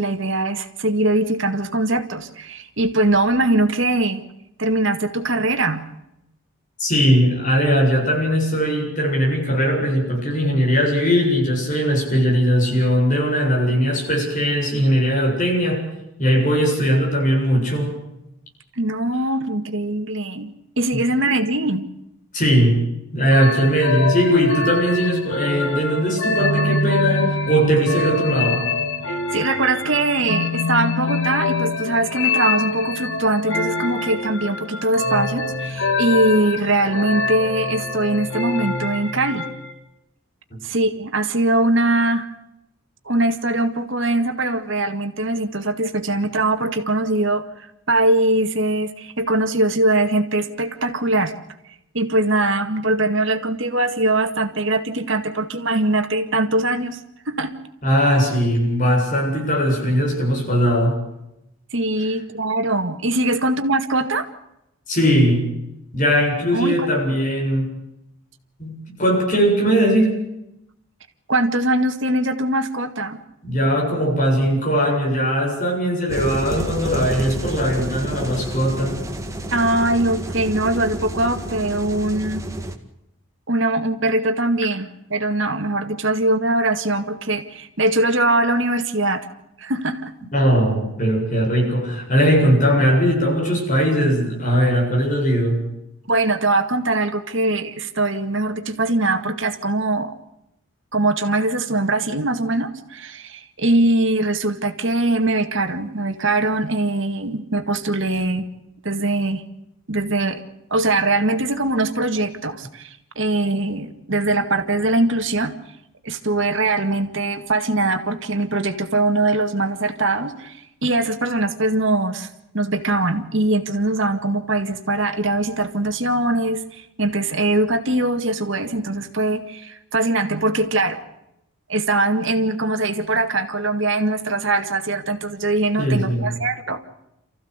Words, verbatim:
La idea es seguir edificando esos conceptos. Y pues no, me imagino que terminaste tu carrera. Sí, Ale, ya también estoy, terminé mi carrera principal que es ingeniería civil y ya estoy en la especialización de una de las líneas pues que es ingeniería de geotecnia y ahí voy estudiando también mucho. No, qué increíble. ¿Y sigues en Medellín? Sí, eh, aquí en Medellín sigo y tú también sigues, eh, ¿de dónde es tu parte? Qué pena, o te fuiste del otro lado. Sí, recuerdas que estaba en Bogotá y pues tú sabes que mi trabajo es un poco fluctuante, entonces como que cambié un poquito de espacios y realmente estoy en este momento en Cali. Sí, ha sido una, una historia un poco densa, pero realmente me siento satisfecha de mi trabajo porque he conocido países, he conocido ciudades, gente espectacular. Y pues nada, volverme a hablar contigo ha sido bastante gratificante porque imagínate tantos años. Ah, sí, bastante y todas las experiencias que hemos pasado. Sí, claro. ¿Y sigues con tu mascota? Sí, ya Uy, inclusive ¿cu- también, ¿cuánto- ¿qué, qué me decís? ¿cuántos años tiene ya tu mascota? Ya va como para cinco años, ya también se le va cuando la vejez por la ventana a la mascota. Ay, ok, no, yo hace poco adopté un, una- un perrito también, pero no, mejor dicho, ha sido una adoración porque de hecho lo llevaba a la universidad. No, pero qué rico. Ale, contame, ¿has visitado muchos países? A ver, ¿a cuáles has ido? Bueno, te voy a contar algo que estoy, mejor dicho, fascinada porque hace como, como ocho meses estuve en Brasil, más o menos, y resulta que me becaron, me becaron, eh, me postulé desde, desde, o sea, realmente hice como unos proyectos eh, desde la parte desde la inclusión. Estuve realmente fascinada porque mi proyecto fue uno de los más acertados y a esas personas pues nos, nos becaban y entonces nos daban como países para ir a visitar fundaciones, entes educativos y a su vez entonces fue fascinante porque claro, estaban en, como se dice por acá en Colombia, en nuestra salsa, ¿cierto? Entonces yo dije, no, Sí, tengo que sí. hacerlo.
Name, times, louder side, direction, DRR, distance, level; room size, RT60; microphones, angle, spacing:
voice 1, 0.0-4.2 4.6-5.8 18.8-21.8 29.1-39.4 40.6-42.3 43.1-51.3 51.9-57.0 57.3-57.5 61.7-64.3 66.5-66.9 71.3-73.2 79.5-82.4 83.5-89.3 89.6-90.1 96.1-100.1 100.9-108.5 108.8-109.4 109.9-110.4 110.7-115.6 116.0-122.3 122.5-131.0 131.7-136.8, right 2 dB, 60° right, 7 dB, 2.0 m, -21 dB
voice 2, 6.8-15.9 16.2-18.0 22.3-22.8 23.1-28.7 40.5-40.6 57.8-61.0 64.9-65.5 65.9-67.7 68.6-70.2 73.4-79.0 90.3-95.6 135.8-136.3, equal, 35° left, 1 dB, 7.5 m, -19 dB
sound 1, 23.3-39.7, left 2 dB, 65° left, 2.6 m, -24 dB
sound 2, 76.1-82.7, right 1 dB, 15° right, 2.0 m, -30 dB
28.5 x 15.5 x 8.2 m, 0.85 s
head